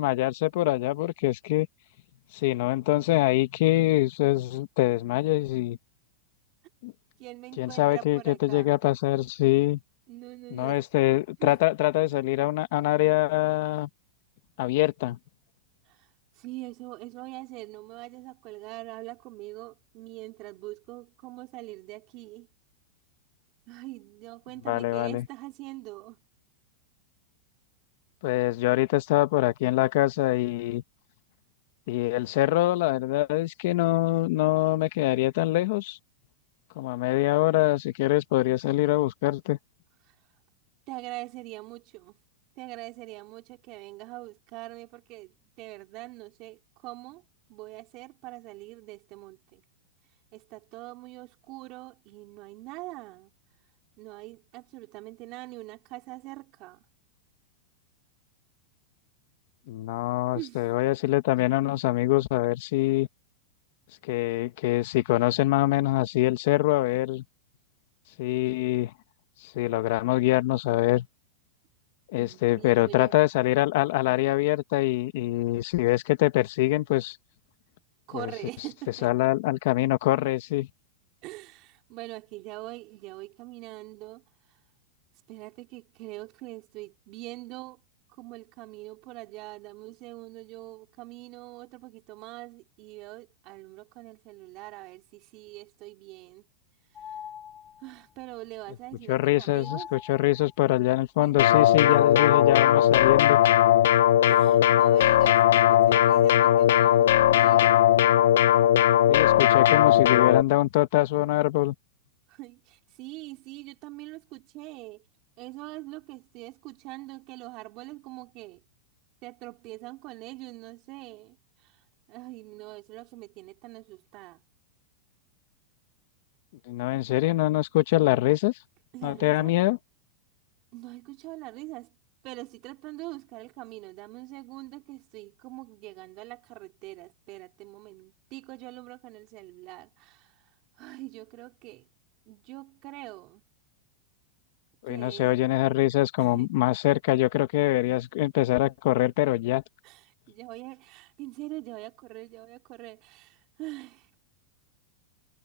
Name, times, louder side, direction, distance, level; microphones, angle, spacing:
voice 1, 0.0-1.7 2.3-5.8 6.8-6.9 7.6-9.8 10.5-13.9 14.6-15.2 24.7-25.3 28.2-30.8 31.9-36.0 36.7-39.6 59.7-63.1 64.1-67.2 68.2-68.9 69.4-71.1 72.1-77.2 78.1-78.3 79.0-80.7 99.1-103.4 109.1-111.7 126.7-128.5 129.0-129.8 144.8-149.6, left 17 dB, 55° left, 1.7 m, -24 dB
voice 2, 7.2-8.7 10.1-10.8 11.4-11.6 15.8-16.1 16.3-22.5 23.7-26.2 40.0-40.1 40.9-42.2 42.6-47.2 47.5-49.6 50.3-53.3 54.0-56.8 60.3-60.7 72.2-73.2 78.1-79.3 81.2-84.6 85.3-87.8 88.2-96.5 97.0-97.2 97.8-99.9 101.2-102.0 104.3-107.8 112.3-115.0 115.4-118.6 119.2-124.4 128.9-129.5 130.7-131.9 132.2-140.5 140.8-141.9 142.3-143.4 144.9-145.3 146.2-146.5 149.8-154.1, right 21 dB, 35° right, 4.4 m, -43 dB
sound 1, 96.9-97.9 99.6-100.6 102.1-103.2, left 9 dB, 15° left, 1.2 m, -41 dB
sound 2, 101.4-110.4, left 12 dB, 75° left, 1.1 m, -19 dB
supercardioid pair, 160°, 0 cm